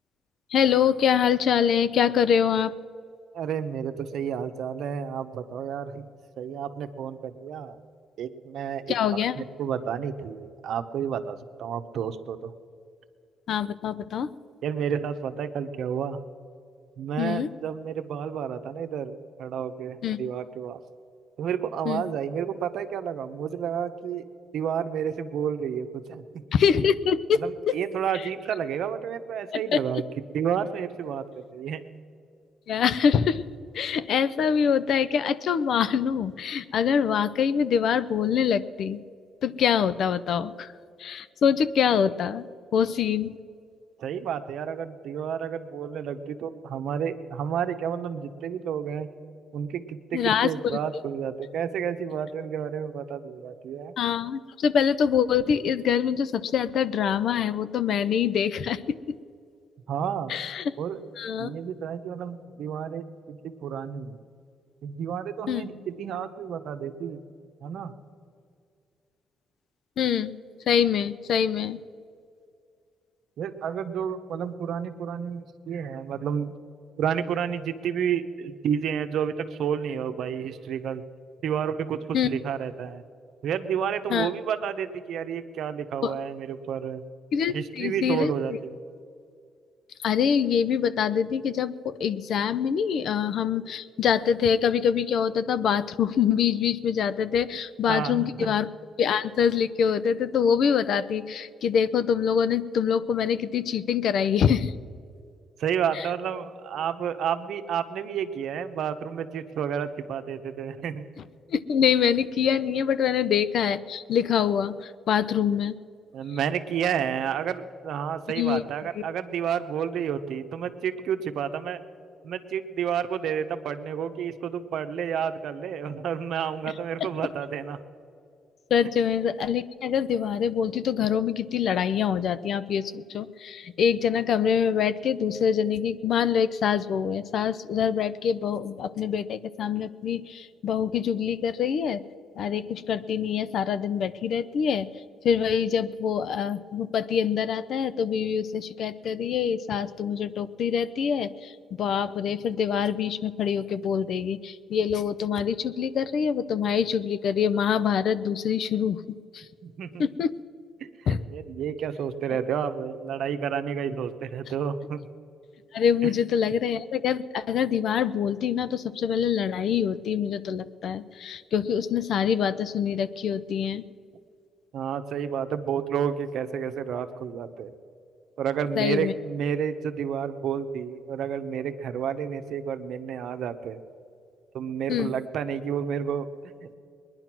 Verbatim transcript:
Hello, क्या हाल चाल है? क्या कर रहे हो आप? अरे मेरे तो सही हाल चाल है। आप बताओ यार। सही आपने फोन कर दिया। एक मैं क्या एक हो बात गया? मेरे को बतानी थी। आपको भी बता सकता हूँ, आप दोस्त हो तो। हाँ, बताओ बताओ। यार मेरे साथ पता है कल क्या हुआ। मैं हम्म। जब मेरे बाल बाल रहा था ना इधर खड़ा होके हम्म। दीवार के पास, तो मेरे को हम्म। आवाज आई। मेरे को पता है क्या लगा, मुझे लगा कि दीवार मेरे से बोल रही है कुछ। मतलब ये थोड़ा अजीब सा लगेगा बट मेरे को ऐसा ही लगा कि दीवार मेरे से बात कर रही है। यार, ऐसा भी होता है क्या? अच्छा, मानो अगर वाकई में दीवार बोलने लगती तो क्या होता बताओ। सोचो क्या होता वो सीन। सही बात है यार, अगर दीवार अगर बोलने लगती तो हमारे हमारे क्या मतलब जितने भी लोग हैं उनके कितने कितने राज राज खुलते। खुल जाते, कैसे कैसी बातें उनके बारे में पता चल जाती है। हाँ, सबसे पहले तो बोलती इस घर में जो सबसे ज्यादा ड्रामा है वो तो मैंने ही देखा है। हाँ। और हाँ। ये भी तो है कि मतलब दीवारें कितनी पुरानी है। दीवारें तो हमें हम्म। इतिहास भी बता देती है ना। हम्म। सही में, सही में। ये अगर जो मतलब पुरानी पुरानी ये है मतलब पुरानी पुरानी जितनी भी चीजें हैं जो अभी तक सोल्व नहीं हो भाई, हिस्ट्रिकल दीवारों पे कुछ कुछ हम्म। लिखा रहता है। तो यार दीवारें तो वो हाँ। भी बता देती कि यार ये क्या लिखा हुआ है मेरे ऊपर। हिस्ट्री सीरियसली, भी सोल्व हो सीरियसली। जाती। अरे, ये भी बता देती कि जब वो एग्जाम में नहीं, अ, हम जाते थे कभी कभी, क्या होता था बाथरूम बीच बीच में जाते थे, बाथरूम की हाँ। दीवार पे आंसर्स लिखे होते थे तो वो भी बताती कि देखो तुम लोगों ने तुम लोग को मैंने कितनी चीटिंग कराई है। सही बात है मतलब आप आप भी आपने भी ये किया है, बाथरूम में चिट्स वगैरह छिपा देते थे। नहीं, मैंने किया नहीं है बट मैंने देखा है लिखा हुआ बाथरूम में। मैंने किया है अगर। हाँ सही बात है, अगर हम्म। अगर दीवार बोल रही होती तो मैं चिट क्यों छिपाता। मैं मैं चिट दीवार को दे देता पढ़ने को कि इसको तू पढ़ ले, याद कर ले, और मैं आऊंगा तो मेरे को बता देना। सच में स- लेकिन अगर दीवारें बोलती तो घरों में कितनी लड़ाइयाँ हो जाती, आप ये सोचो। एक जना कमरे में बैठ के दूसरे जने की, मान लो एक सास बहू है, सास उधर बैठ के बहू अपने बेटे के सामने अपनी बहू की चुगली कर रही है। अरे कुछ करती नहीं है, सारा दिन बैठी रहती है। फिर वही जब वो अ, वो पति अंदर आता है तो बीवी उससे शिकायत कर रही है, ये सास तो मुझे टोकती रहती है। बाप रे, फिर दीवार बीच में खड़ी होके बोल देगी, ये लो वो तुम्हारी चुगली कर रही है, वो तुम्हारी चुगली कर रही है, महाभारत दूसरी शुरू। यार ये क्या सोचते रहते हो आप, लड़ाई कराने का ही सोचते रहते हो। अरे, मुझे तो लग रहा है यार, अगर अगर दीवार बोलती ना तो सबसे पहले लड़ाई ही होती, मुझे तो लगता है। क्योंकि उसने सारी बातें सुनी रखी होती हैं। हाँ सही बात है, बहुत लोगों के कैसे कैसे राज खुल जाते हैं। और अगर सही मेरे में। मेरे जो दीवार बोलती और अगर मेरे घर वाले में से एक बार मिलने आ जाते तो मेरे को हम्म। लगता नहीं कि वो मेरे को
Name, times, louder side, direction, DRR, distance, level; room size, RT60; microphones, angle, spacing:
voice 1, 0.5-2.7 8.9-9.4 13.5-14.3 17.2-17.5 20.0-20.2 21.8-22.0 26.5-27.4 27.7-27.8 29.5-29.8 32.7-33.4 33.7-39.0 39.4-40.7 41.0-42.5 42.7-43.4 50.1-50.5 54.0-59.2 60.3-60.7 61.2-61.6 65.5-65.6 70.0-70.3 70.7-71.8 82.1-82.3 84.1-84.3 86.0-86.1 87.3-88.6 90.0-98.7 99.0-104.7 105.9-106.0 111.5-115.7 118.4-118.6 128.7-142.0 142.4-144.9 145.2-159.0 159.3-159.5 160.0-160.3 161.1-161.2 165.7-173.8 178.8-179.1 184.9-185.1, left 7 dB, 65° left, 15 dB, 0.6 m, -25 dB
voice 2, 3.3-6.1 6.4-7.7 8.2-12.5 14.6-16.2 17.0-19.1 19.4-20.8 21.4-24.2 24.5-26.2 27.3-30.0 30.3-31.8 44.0-49.1 49.5-53.9 59.9-60.3 60.8-61.0 61.4-64.2 64.8-67.2 67.6-68.0 73.4-76.5 77.0-81.0 81.4-83.0 83.4-87.0 87.5-88.8 97.9-98.5 105.6-111.1 116.1-121.8 122.2-127.8 159.6-160.0 160.8-165.0 166.0-166.1 174.7-177.7 178.4-183.8 184.5-186.7, right 8 dB, 70° right, 9 dB, 0.9 m, -30 dB
20.5 x 10.5 x 6.1 m, 2.3 s
cardioid pair, 90°, 0 cm